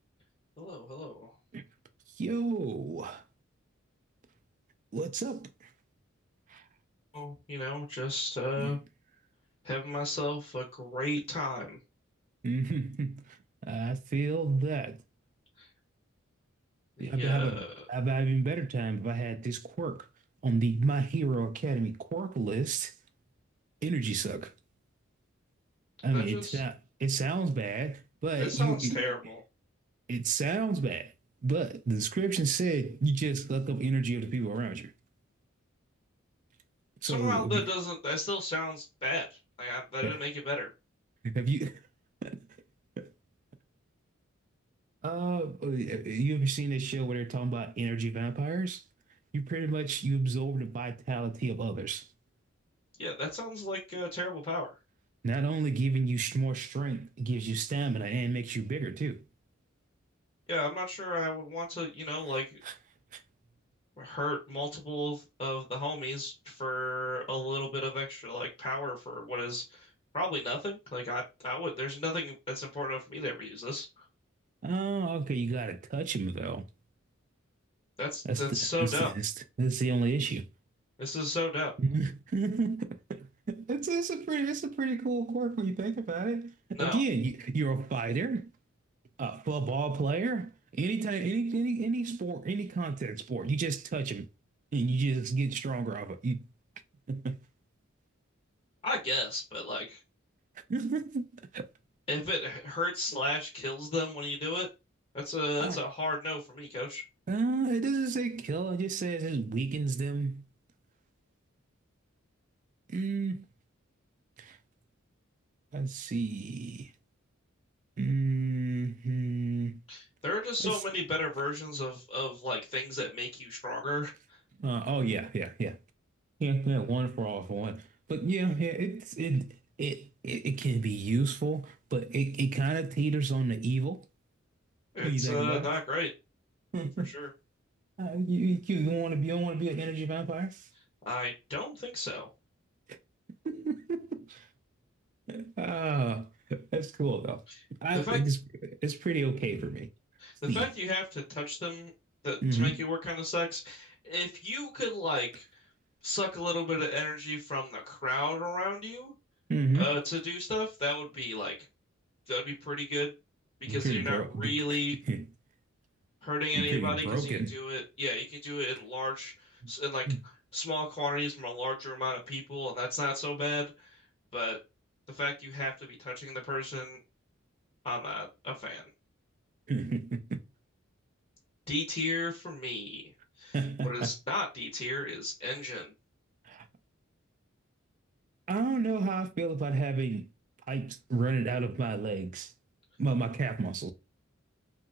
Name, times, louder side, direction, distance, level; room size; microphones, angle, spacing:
voice 1, 0.6-1.3 7.1-8.8 9.6-11.8 15.6-15.7 17.0-17.8 26.1-26.6 28.4-29.4 37.0-39.3 39.6-40.7 53.0-54.7 60.5-62.6 64.0-69.9 70.1-74.0 78.0-79.1 81.0-81.7 86.8-87.0 98.8-100.0 102.1-104.7 105.1-107.0 119.9-124.4 134.9-136.1 137.1-137.3 141.1-142.3 147.9-148.2 150.2-151.9 152.2-155.4 156.0-159.1 159.7-161.6 162.3-163.1 163.6-164.9 166.2-170.0 170.5-174.0 174.3-174.6 175.1-177.0 177.8-178.8 181.7-183.0 183.4-183.5 183.8-185.9, left 1 dB, 25° left, 0.8 m, -34 dB
voice 2, 2.2-3.2 4.9-5.5 6.5-6.6 8.6-8.8 12.4-13.4 13.6-15.0 17.0-17.6 17.9-20.1 20.4-22.9 23.8-24.5 26.0-29.0 30.1-31.1 31.4-34.9 37.0-37.6 40.0-40.2 41.2-41.8 42.2-42.4 43.0-43.1 45.0-48.8 49.3-52.1 55.2-59.2 62.6-62.7 63.1-63.2 74.6-76.6 78.2-79.3 79.6-80.4 81.8-88.5 89.2-94.3 94.7-96.4 97.1-97.4 100.7-101.3 101.5-101.7 105.6-105.8 107.3-110.4 112.9-113.5 114.4-114.6 115.7-116.9 118.0-119.8 120.6-120.8 124.6-125.8 126.4-134.1 135.0-135.7 136.7-137.1 138.0-140.7 143.4-144.5 145.3-147.4 147.8-149.9 150.5-150.7 152.4-152.8 159.5-159.9 163.7-164.5 165.1-165.2 166.5-167.5 169.6-169.7 170.1-170.2 179.7-180.4 183.5-184.1 186.5-186.7 188.5-190.3 190.7-192.5 193.0-193.9, right 4 dB, 40° right, 0.3 m, -31 dB
2.8 x 2.6 x 2.4 m
head